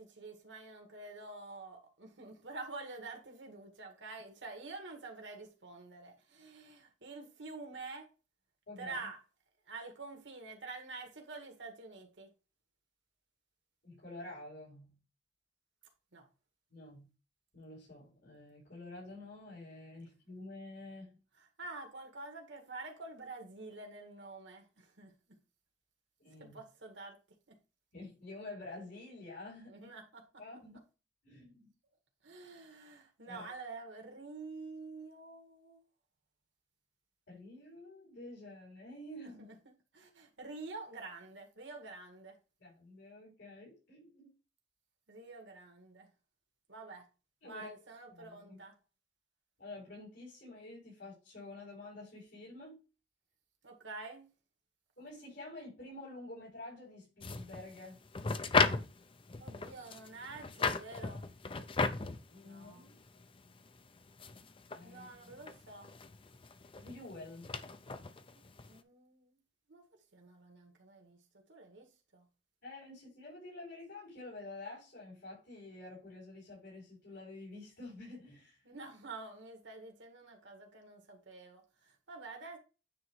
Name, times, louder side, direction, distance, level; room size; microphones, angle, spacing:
voice 1, 0.0-8.1 8.8-9.2 9.7-12.3 16.1-16.3 21.4-25.4 26.4-27.2 27.5-27.6 29.7-30.2 32.2-35.8 39.4-42.4 45.1-46.1 46.7-47.1 47.4-48.8 53.6-54.3 59.4-61.2 62.4-62.9 64.8-65.9 68.7-69.4 69.7-69.8 70.1-71.2 71.5-72.3 78.6-82.6, right 3 dB, 85° right, 1.9 m, -48 dB
voice 2, 8.7-9.0 13.8-14.9 16.7-17.1 17.5-21.2 26.2-26.5 27.9-29.9 30.4-30.8 31.2-31.7 33.2-33.5 37.3-39.5 42.6-44.3 47.4-47.7 48.2-48.6 49.6-52.8 55.0-58.1 62.3-63.0 64.7-65.4 66.8-67.5 72.6-78.6, left 2 dB, 70° left, 4.7 m, -49 dB
sound 1, 57.2-68.8, left 4 dB, 30° left, 0.6 m, -36 dB
9.3 x 3.2 x 4.6 m
head